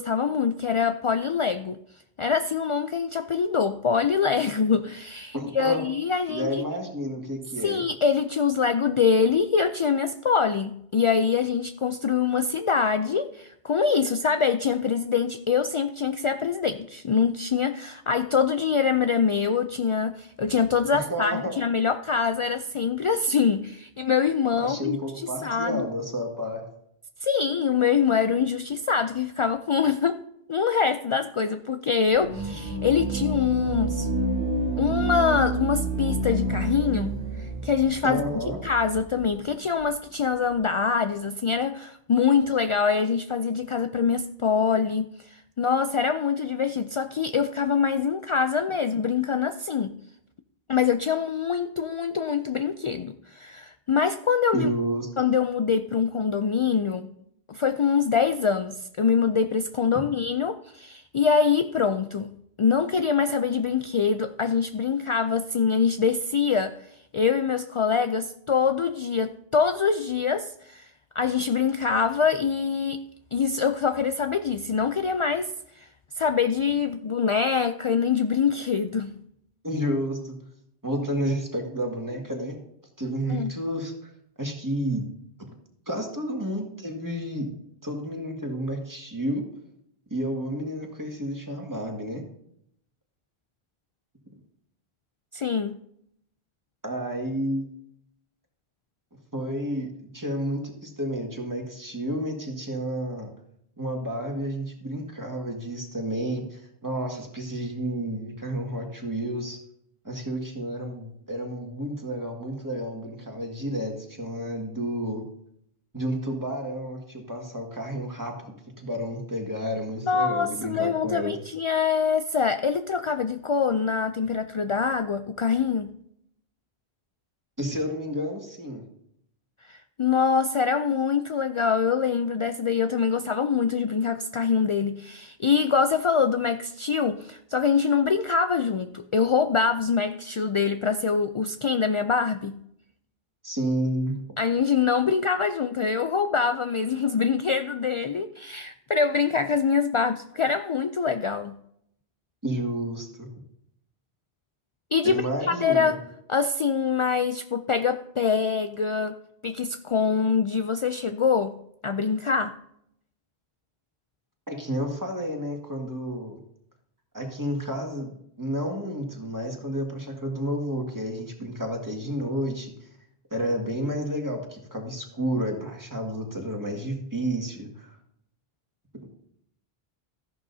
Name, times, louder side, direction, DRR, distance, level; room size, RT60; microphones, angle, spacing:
voice 1, 0.0-1.8 2.2-6.6 7.6-25.8 27.2-30.2 30.5-34.1 34.8-38.2 38.6-49.9 50.7-54.7 55.2-57.1 57.5-62.3 62.6-66.7 67.1-70.9 71.2-73.0 73.3-75.5 75.8-75.9 76.2-79.1 83.3-83.5 95.3-95.8 120.0-125.9 129.7-142.6 144.4-151.6 154.9-156.0 156.3-159.1 159.4-161.5 161.8-162.5, left 6 dB, 55° left, 9 dB, 0.3 m, -24 dB
voice 2, 5.3-5.8 6.3-7.8 20.9-21.6 24.6-26.6 38.0-38.6 54.5-55.1 79.6-80.4 80.8-82.6 83.0-84.1 84.4-85.0 85.9-87.5 87.8-89.4 90.1-92.2 96.8-97.6 99.3-103.3 103.8-109.6 110.0-115.2 115.9-118.4 118.8-121.4 127.6-128.8 143.4-144.2 152.4-153.3 155.0-156.0 164.5-166.3 167.1-172.7 173.3-177.9, equal, 20° right, 1 dB, 1.8 m, -30 dB
sound 1, 32.1-39.3, right 2 dB, 55° right, 1.8 m, -29 dB
14.0 x 11.0 x 2.7 m, 0.72 s
omnidirectional pair, 1.0 m